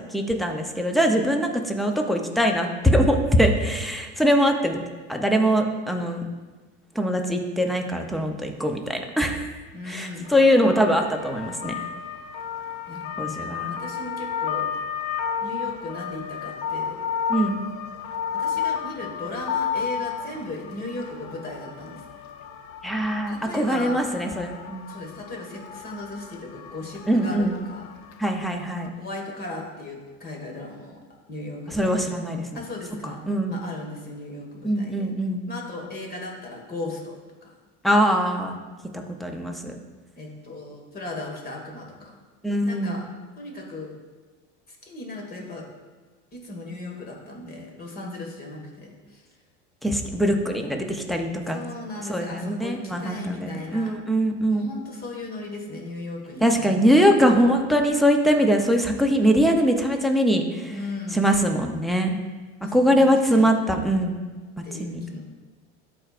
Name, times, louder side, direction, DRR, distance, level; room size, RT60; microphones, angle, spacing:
voice 1, 0.1-4.8 5.1-6.2 6.9-9.5 9.9-11.8 13.2-13.8 17.3-17.7 22.8-24.8 27.1-27.6 28.2-28.9 31.7-32.6 33.0-33.6 34.6-35.5 37.8-38.6 38.9-39.7 42.4-43.0 49.8-51.6 52.1-54.7 56.4-60.7 61.1-62.2 62.7-64.2 64.6-65.0, equal, ahead, 3 dB, 0.6 m, -22 dB
voice 2, 9.7-10.3 12.9-14.7 15.4-17.0 18.3-22.0 23.3-24.1 24.9-27.9 29.0-31.0 31.3-32.1 32.5-33.2 33.5-35.1 35.5-37.5 40.2-42.2 42.7-43.0 43.4-43.9 44.7-45.6 46.3-49.3 51.5-54.0 54.5-56.9 60.7-61.3 62.6-63.5 64.6-65.2, left 2 dB, 25° left, 0 dB, 1.7 m, -37 dB
sound 1, 10.2-28.9, left 7 dB, 65° left, 0.8 m, -33 dB
12.5 x 4.5 x 2.5 m, 1.3 s
supercardioid pair, 115°, 34 cm